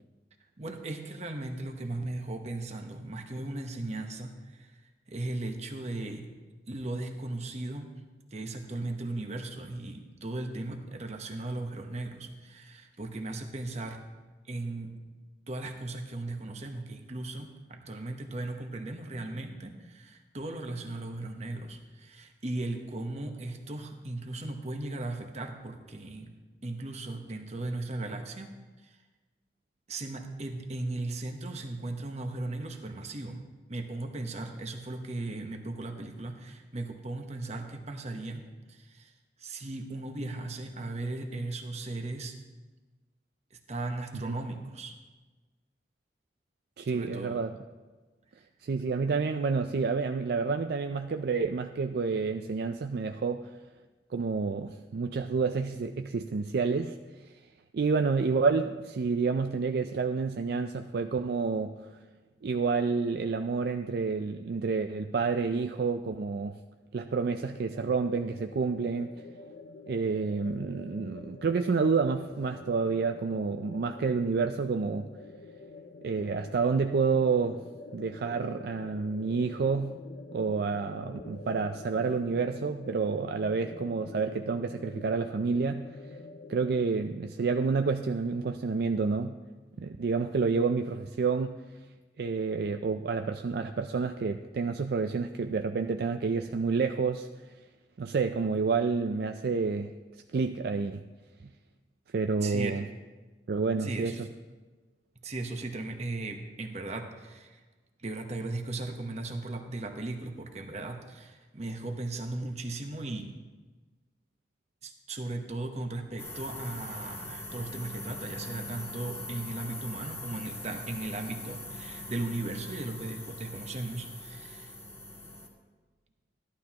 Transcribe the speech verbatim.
Bueno, es que realmente lo que más me dejó pensando, más que una enseñanza, es el hecho de lo desconocido que es actualmente el universo y todo el tema relacionado a los agujeros negros, porque me hace pensar en todas las cosas que aún desconocemos, que incluso actualmente todavía no comprendemos realmente todo lo relacionado a los agujeros negros y el cómo estos incluso nos pueden llegar a afectar, porque incluso dentro de nuestra galaxia se ma- en en el centro se encuentra un agujero negro supermasivo. Me pongo a pensar, eso fue lo que me provocó la película, me co- pongo a pensar qué pasaría si uno viajase a ver esos seres tan Ujú. astronómicos, Sí, sobre es verdad. todo. Sí, sí, a mí también, bueno, sí, a mí, a mí- la verdad a mí también más que, pre- más que eh, enseñanzas me dejó como muchas dudas ex- existenciales. Y bueno, igual si digamos tendría que decir alguna enseñanza fue como igual el amor entre el, entre el padre e hijo, como las promesas que se rompen, que se cumplen. Eh, Creo que es una duda más, más todavía, como más que del universo, como eh, hasta dónde puedo dejar a mi hijo o a- para salvar el universo, pero a la vez como saber que tengo que sacrificar a la familia. Creo que sería como una cuestión, un cuestionamiento, ¿no? Eh, digamos que lo llevo a mi profesión eh, o a la persona, a las personas que tengan sus profesiones que de repente tengan que irse muy lejos. No sé, como igual me hace clic ahí. Sí, Pero, eh, pero bueno, sí, sí, eso. eso. Sí, eso sí, treme- eh, en verdad, de verdad te agradezco esa recomendación por la, de la película, porque en verdad me dejó pensando muchísimo y sobre todo con respecto a todos los temas que trata, ya sea tanto en el ámbito humano como en el, ta- en el ámbito del universo y de lo que desconocemos.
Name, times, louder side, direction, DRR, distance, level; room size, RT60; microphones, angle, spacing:
voice 1, 0.6-4.7 5.1-6.3 6.7-7.9 8.3-14.0 14.4-14.9 15.5-26.3 26.6-28.6 28.8-29.0 29.9-33.4 33.7-39.1 39.4-42.4 43.7-44.9 46.9-47.4 102.4-102.7 103.8-104.2 105.2-107.6 108.0-113.3 114.8-124.7, right 2 dB, 40° right, 5 dB, 1.0 m, -37 dB
voice 2, 46.8-47.5 48.6-53.5 54.1-57.0 57.7-61.8 62.4-66.6 66.9-69.1 69.9-75.1 76.0-77.6 77.9-80.0 80.3-85.9 86.5-89.4 89.8-91.6 92.2-97.3 98.0-99.9 100.3-101.1 102.1-102.9 103.5-104.2, right 4 dB, 60° right, 6 dB, 0.4 m, -29 dB
sound 1, 67.2-87.0, left 3 dB, 55° left, 0.5 m, -47 dB
sound 2, 116.2-125.5, left 1 dB, 15° left, 1.7 m, -42 dB
13.5 x 11.5 x 2.9 m, 1.3 s
head